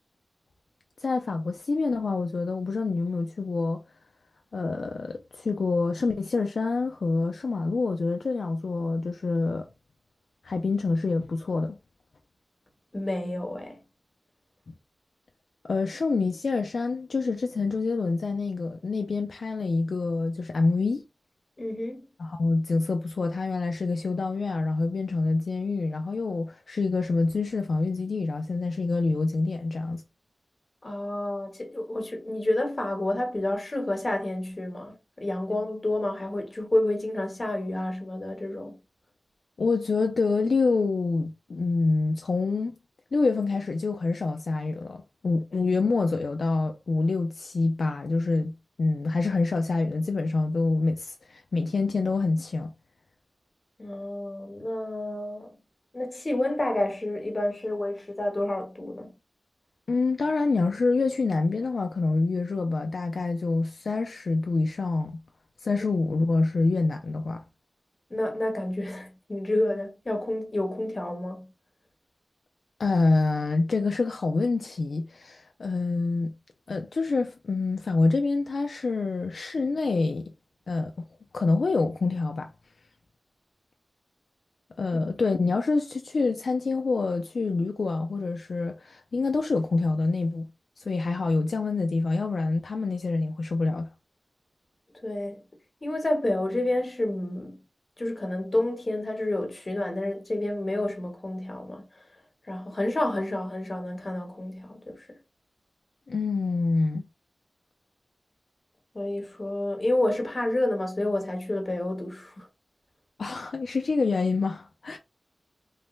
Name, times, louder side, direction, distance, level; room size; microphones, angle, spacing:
voice 1, 1.0-3.8 4.5-9.7 10.4-11.8 15.6-21.0 22.2-30.0 39.6-42.7 43.1-48.5 48.8-52.7 59.9-65.1 65.6-67.4 72.8-76.3 76.7-80.3 80.7-81.0 81.3-82.5 84.8-90.5 90.8-93.9 106.1-107.1 113.2-115.0, left 3 dB, 80° left, 0.3 m, -26 dB
voice 2, 12.9-13.8 21.6-22.1 30.8-38.8 53.8-55.5 55.9-59.1 68.1-71.5 95.0-95.4 95.8-97.6 98.0-101.8 102.5-105.0 108.9-112.5, left 1 dB, 40° left, 1.1 m, -29 dB
3.1 x 2.1 x 3.1 m
wide cardioid pair, 85°, 0 cm